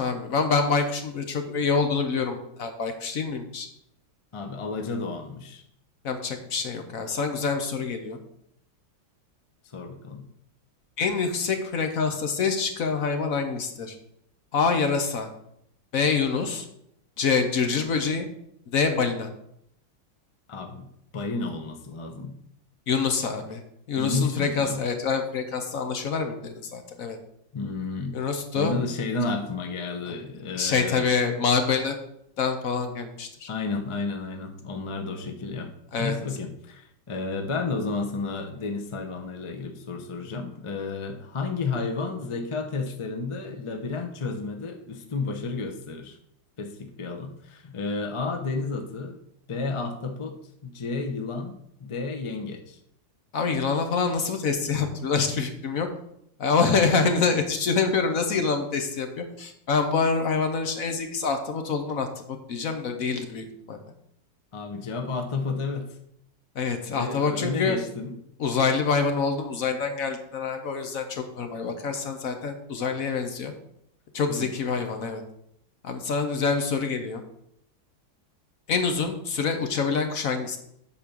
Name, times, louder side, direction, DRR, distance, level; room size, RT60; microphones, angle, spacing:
voice 1, 0.0-3.7 6.0-8.2 11.0-13.9 14.5-15.3 15.9-16.7 17.2-18.3 18.7-19.3 22.9-23.6 23.9-27.2 28.1-28.7 30.1-30.2 30.5-31.9 32.4-33.5 35.9-36.2 53.3-55.9 56.4-62.1 62.5-63.8 66.5-67.8 68.4-73.5 74.1-75.2 75.8-77.2 78.7-80.6, left 5 dB, 55° left, 6 dB, 1.2 m, -26 dB
voice 2, 4.3-5.6 9.6-10.3 20.5-20.9 21.1-22.4 24.0-24.8 27.5-28.1 28.5-31.1 33.5-35.7 36.0-46.2 46.6-49.2 49.5-52.8 64.5-66.0 66.9-68.1 74.3-74.5, left 3 dB, 35° left, 4 dB, 0.5 m, -31 dB
8.5 x 4.3 x 6.8 m, 0.75 s
omnidirectional pair, 2.0 m